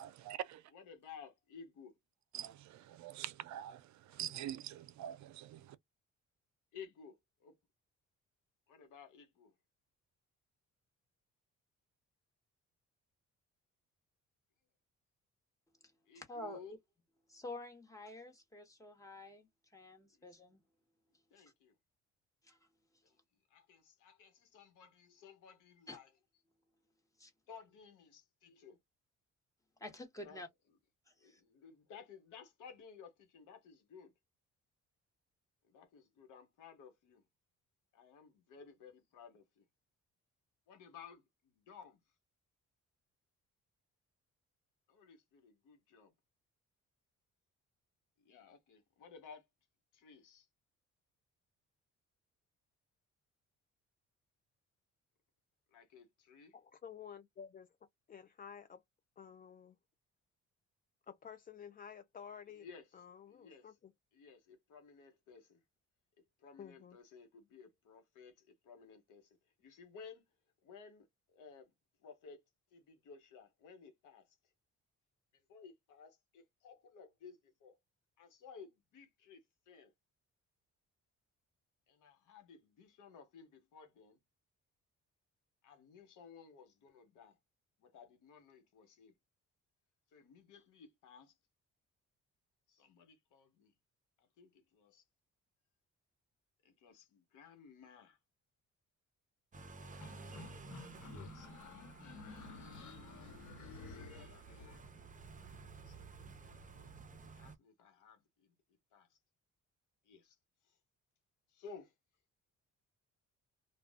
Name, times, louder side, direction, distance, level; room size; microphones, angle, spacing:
voice 1, 0.0-0.6 2.3-5.8, right 12 dB, 70° right, 0.5 m, -45 dB
voice 2, 0.7-2.0 6.7-7.6 8.7-9.5 16.1-16.8 20.1-20.3 21.3-21.7 23.0-23.2 23.5-26.1 27.2-28.8 30.2-30.4 31.2-34.1 35.6-37.2 37.9-39.6 40.7-42.0 44.9-46.1 48.2-49.4 49.9-50.5 55.7-56.5 62.5-62.9 63.3-63.7 64.1-65.6 66.4-70.3 70.6-71.7 72.0-72.4 72.7-74.4 75.5-77.8 78.2-79.9 81.9-84.2 85.6-87.4 87.8-89.1 90.1-91.3 92.7-93.7 94.2-95.0 96.6-98.2 101.0-101.5 102.7-103.3 103.6-105.0 105.8-106.9 107.2-108.5 108.9-109.2 110.0-110.4 110.7-110.8 111.5-111.9, left 6 dB, 90° left, 1.1 m, -57 dB
voice 3, 16.1-16.6 17.3-19.5 19.7-20.6 22.4-22.6 25.9-26.0 27.2-27.3 29.8-30.5 31.2-31.4, left 1 dB, 10° left, 1.2 m, -48 dB
voice 4, 56.5-57.7 58.1-58.8 59.2-59.8 61.1-62.7 62.9-63.9 66.6-67.0, left 7 dB, 30° left, 0.4 m, -52 dB
sound 1, 99.5-107.6, right 4 dB, 25° right, 0.7 m, -53 dB
sound 2, 100.0-104.8, left 4 dB, 70° left, 1.1 m, -52 dB
2.3 x 2.3 x 3.5 m
cardioid pair, 90°, 30 cm